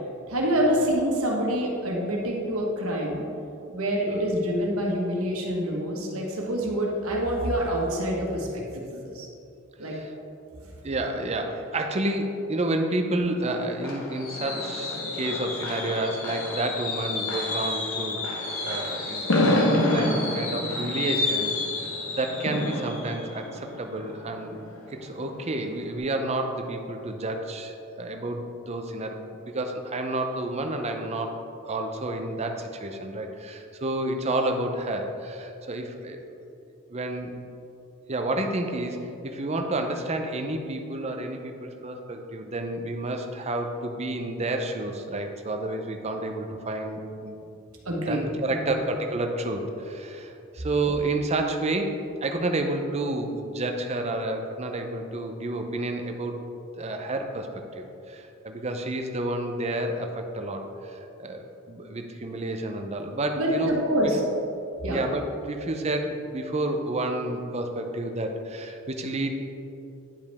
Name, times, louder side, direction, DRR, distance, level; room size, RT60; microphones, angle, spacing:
voice 1, 0.3-3.3 3.7-9.3 9.8-10.0 47.8-48.8 63.4-64.2 64.8-65.0, equal, 85° right, -1 dB, 1.4 m, -26 dB
voice 2, 10.8-19.3 19.9-36.4 36.9-37.3 38.1-39.0 39.2-47.5 48.1-51.9 52.2-56.4 56.8-57.5 57.7-63.7 64.9-69.4, right 2 dB, 30° right, 4 dB, 0.6 m, -30 dB
Fireworks, 13.2-24.9 25.3-25.5 25.8-25.9, left 2 dB, 75° left, 1.1 m, -28 dB
10.0 x 5.2 x 3.5 m, 2.7 s
head